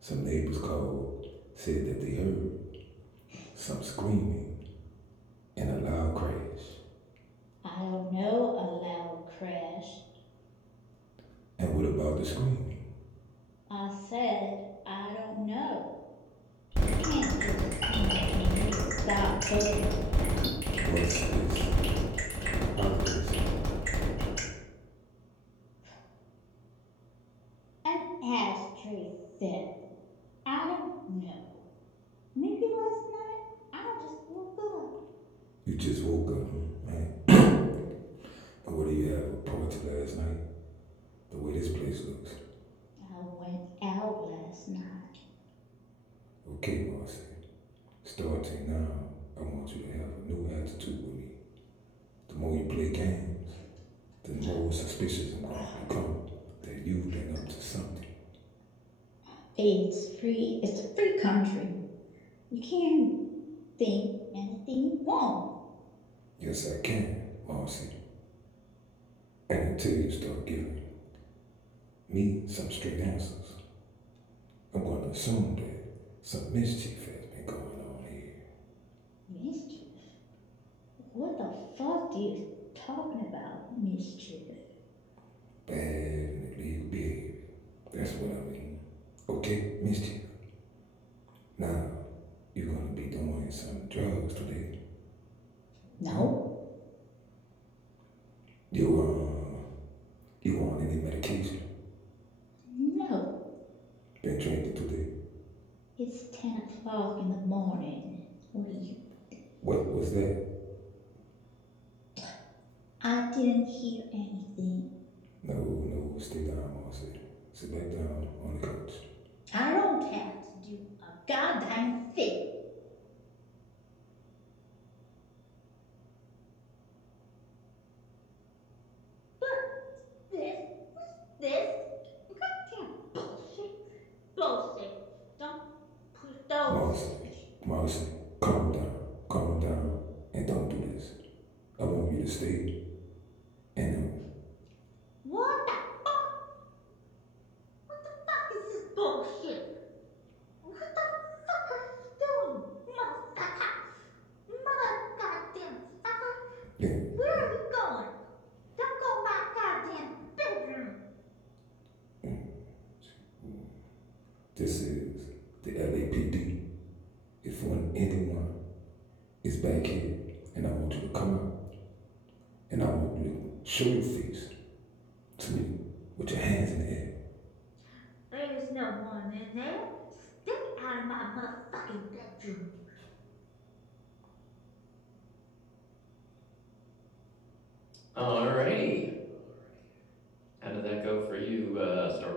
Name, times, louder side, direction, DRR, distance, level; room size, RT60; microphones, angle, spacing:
voice 1, 0.0-2.8 3.5-4.7 5.6-6.8 8.5-8.7 11.2-11.3 11.6-13.1 14.4-14.6 15.5-15.6 20.8-21.8 22.7-24.1 28.6-28.7 30.7-30.9 31.4-31.7 33.0-33.1 35.7-42.4 42.7-42.8 44.6-44.7 46.4-47.4 48.0-51.3 52.3-53.6 54.2-58.3 59.5-59.6 61.5-61.6 64.9-65.0 65.5-65.6 66.4-68.1 69.5-71.3 72.1-73.7 74.3-74.4 74.7-75.9 76.2-78.9 81.4-81.5 82.3-82.4 83.9-84.0 85.2-85.3 85.7-88.9 89.2-90.4 90.7-90.9 91.3-92.1 92.5-94.8 95.8-96.5 98.4-99.9 100.2-101.7 103.6-103.7 104.1-105.1 107.2-107.3 109.3-110.4 110.7-110.8 111.1-111.2 113.0-113.1 113.4-113.5 115.4-119.1 120.0-120.4 121.7-122.2 122.5-122.6 129.7-129.9 133.2-133.3 134.9-135.0 135.4-135.6 136.6-137.3 137.6-138.1 138.4-140.0 140.3-141.1 141.8-142.7 143.7-144.3 145.9-146.3 146.6-146.7 148.8-148.9 149.5-149.6 150.3-150.4 151.8-151.9 152.7-152.9 153.5-153.6 153.9-154.2 155.2-155.4 155.7-155.8 156.5-157.4 157.8-158.6 159.5-160.3 162.2-164.0 164.2-165.3 165.6-166.6 167.4-168.6 169.4-170.2 170.5-171.5 172.3-174.6 175.3-177.3 179.1-179.2 182.4-183.2 185.4-185.8 187.4-187.5 188.7-188.9 189.3-189.7 191.9-192.1, right 2 dB, 30° right, -1 dB, 0.4 m, -34 dB
voice 2, 7.6-10.0 13.7-14.6 14.9-15.8 16.8-20.6 22.1-22.3 25.8-26.0 27.8-29.1 29.4-29.6 30.5-31.4 32.4-33.4 33.7-34.9 43.0-45.1 53.5-53.6 54.4-54.6 55.5-55.9 59.2-61.8 62.5-63.1 63.8-65.4 79.3-80.1 81.0-82.4 82.7-84.4 96.0-96.3 102.6-103.2 106.0-108.2 108.5-109.0 112.2-112.3 113.0-114.9 119.5-122.4 129.4-129.6 130.3-130.5 130.9-131.0 131.4-131.7 132.4-132.9 133.1-133.7 134.4-134.9 135.4-135.6 136.1-136.8 145.2-145.8 146.0-146.3 147.9-148.0 148.3-149.6 150.6-151.9 152.2-152.6 152.9-154.1 154.5-155.8 156.0-156.6 157.2-158.1 158.8-160.1 160.4-160.9 177.8-178.0 178.3-179.8 180.2-183.0, left 2 dB, 30° left, -2 dB, 0.5 m, -33 dB
sound 1, 16.7-24.4, equal, 15° right, 1.3 m, -30 dB
voice 3, 188.1-189.1 190.6-192.3, equal, 10° left, -6 dB, 1.4 m, -31 dB
2.6 x 2.5 x 3.5 m, 1.2 s
cardioid pair, 90°, 20 cm